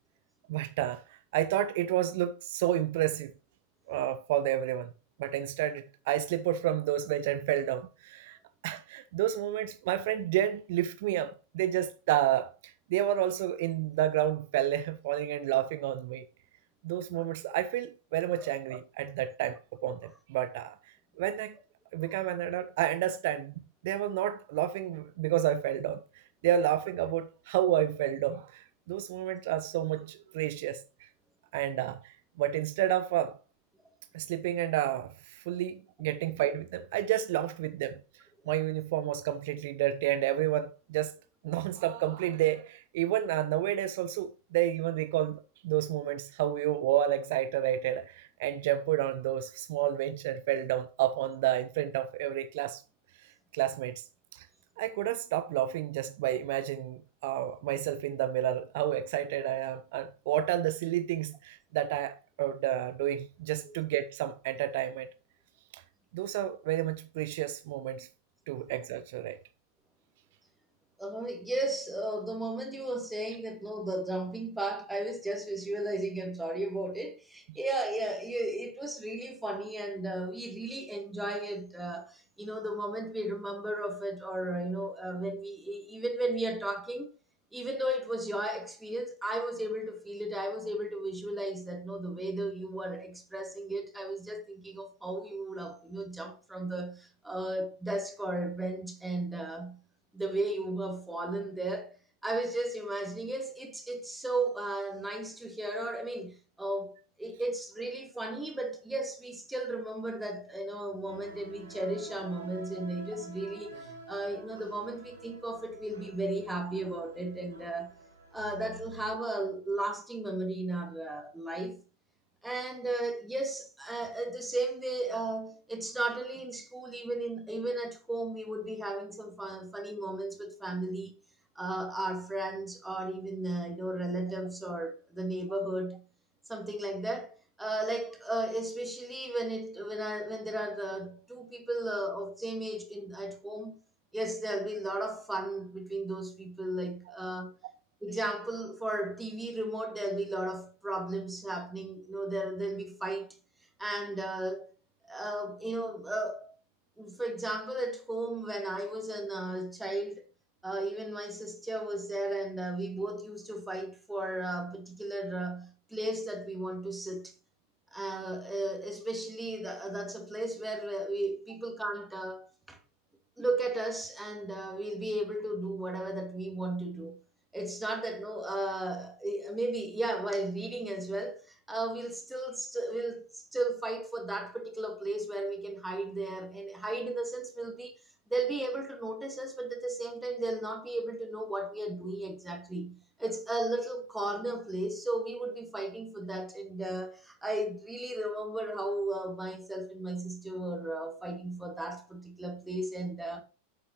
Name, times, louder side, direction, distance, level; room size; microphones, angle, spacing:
voice 1, 0.5-3.3 3.9-4.9 5.2-8.4 8.6-16.3 16.8-20.8 21.2-21.6 21.9-23.5 23.8-31.1 31.5-33.4 34.1-38.0 38.5-41.1 41.4-52.8 53.2-54.5 54.8-65.1 65.7-65.8 66.1-68.1 68.5-69.4 77.5-77.6, right 12 dB, 50° right, 0.5 m, -30 dB
voice 2, 71.0-87.1 87.5-99.8 100.1-101.9 102.2-117.9 118.3-121.8 122.4-131.1 131.6-136.0 136.5-143.8 144.1-147.5 148.0-153.3 153.8-154.6 155.0-156.5 157.0-160.2 160.6-167.3 167.9-172.8 173.4-177.2 177.5-187.9 188.3-203.4, right 2 dB, 5° right, 2.3 m, -35 dB
sound 1, 111.0-119.1, right 3 dB, 70° right, 4.4 m, -49 dB
10.5 x 8.3 x 3.1 m
figure-of-eight pair, 90°, 0 cm